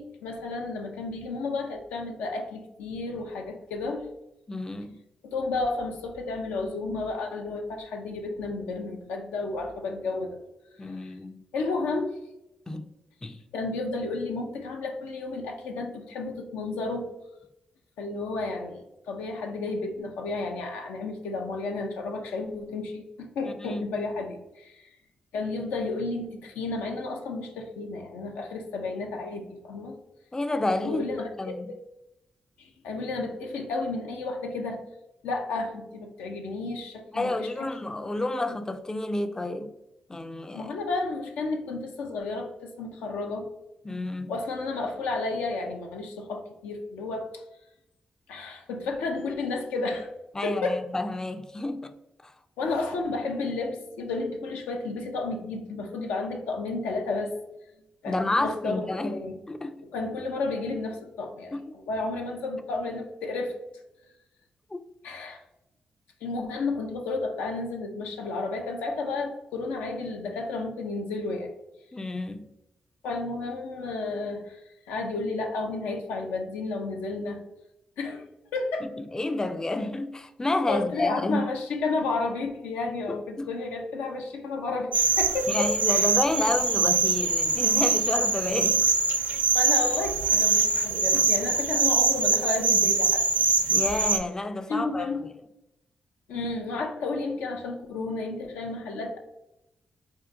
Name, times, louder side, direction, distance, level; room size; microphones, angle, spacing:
voice 1, 0.0-4.1 5.2-10.4 10.9-11.1 11.5-12.1 13.5-17.1 18.0-24.9 25.3-29.9 30.8-31.8 32.6-34.8 35.2-37.7 38.5-38.6 40.5-43.5 44.3-47.4 48.3-50.1 50.4-50.8 52.6-57.3 58.0-59.3 59.9-63.6 65.0-65.4 66.2-71.5 73.0-74.6 74.9-77.4 78.0-78.2 78.5-78.9 80.7-84.9 85.2-86.1 86.4-86.5 89.5-93.4 94.7-95.2 96.3-99.2, left 3 dB, 85° left, 0.4 m, -32 dB
voice 2, 4.5-5.0 10.8-11.4 12.7-12.9 13.2-13.4 23.6-23.9 30.3-31.7 37.1-39.7 40.1-40.7 43.8-44.3 50.4-51.9 52.2-52.3 58.1-59.2 59.5-59.7 61.5-61.6 64.7-64.8 71.9-72.5 78.8-81.5 83.1-83.5 85.5-88.8 91.1-91.3 93.7-95.1, left 2 dB, 20° left, 0.3 m, -30 dB
sound 1, 84.9-94.2, right 4 dB, 60° right, 0.4 m, -23 dB
3.6 x 2.2 x 2.6 m
supercardioid pair, 45°, 3 cm